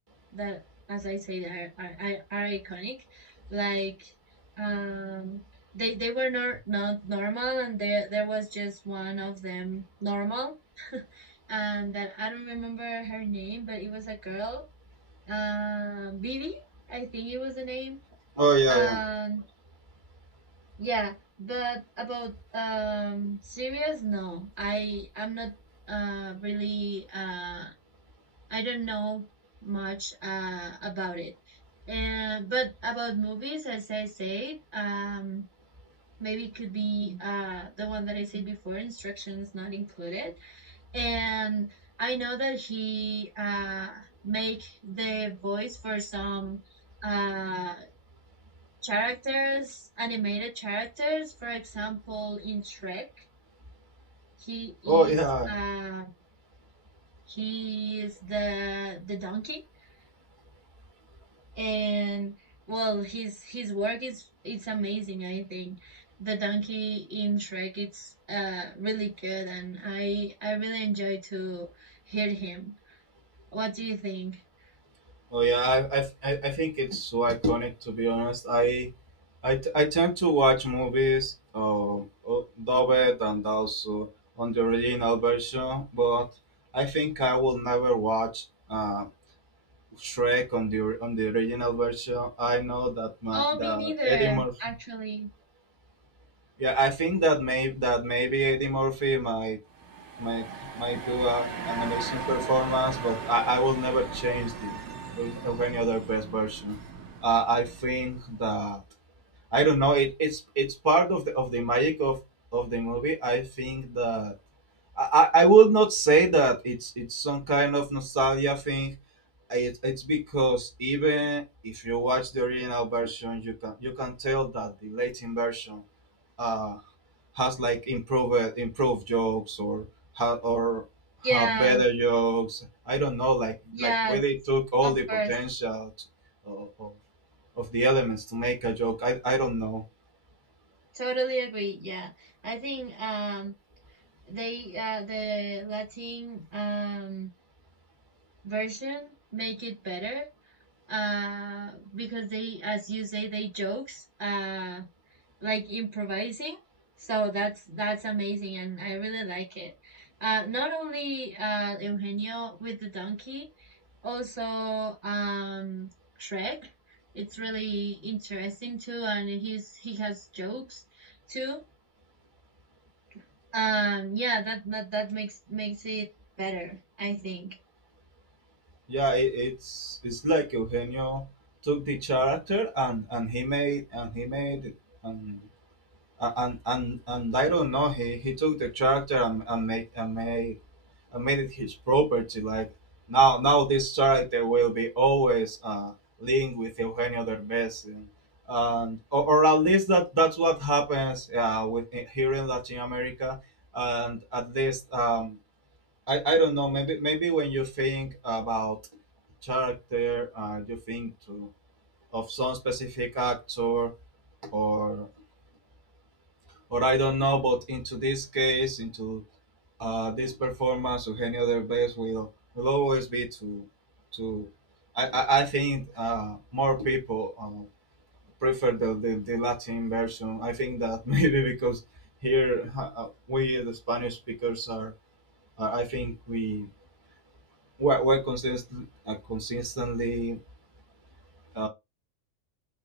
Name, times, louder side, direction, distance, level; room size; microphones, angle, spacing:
voice 1, 0.9-4.1 4.6-5.4 5.7-14.6 15.3-16.6 16.9-18.0 18.7-19.4 20.8-25.6 25.9-27.7 28.5-29.3 29.6-31.6 31.9-35.5 36.2-46.6 47.0-47.9 48.8-53.1 54.4-55.2 55.5-56.1 57.3-59.6 61.6-62.4 62.7-72.8 73.5-74.4 93.3-95.3 131.2-131.8 133.7-134.2 134.8-135.3 140.9-143.5 144.3-147.3 148.4-150.2 150.9-154.9 155.4-156.6 157.0-163.7 164.0-165.9 166.2-166.7 167.1-171.6 173.5-176.1 176.4-177.6, right 3 dB, 40° right, 1.1 m, -32 dB
voice 2, 18.4-19.0 54.9-55.5 75.3-78.9 79.4-84.1 84.4-86.3 86.7-88.4 88.7-89.1 90.0-94.5 96.6-99.6 100.2-100.4 100.8-104.8 105.2-106.8 107.2-108.8 109.5-112.2 112.5-114.3 115.0-118.9 119.5-125.8 126.4-126.8 127.4-129.8 130.1-130.8 131.3-132.6 132.9-135.9 136.5-136.9 137.6-139.8 178.9-181.3 181.6-184.7 185.0-185.5 186.2-190.5 191.1-192.7 193.1-195.9 196.2-198.1 198.5-203.4 203.7-205.4 206.1-208.8 209.4-211.5 212.1-213.9 214.5-215.1 216.7-219.2 219.8-222.3 222.6-223.6 224.1-224.5 224.9-227.7 228.4-231.8 232.2-234.9 235.6-236.7 237.8-240.4 241.5-241.7, right 2 dB, 20° right, 0.7 m, -26 dB
sound 1, 99.7-108.4, right 5 dB, 65° right, 0.8 m, -37 dB
2.8 x 2.6 x 3.9 m
omnidirectional pair, 1.5 m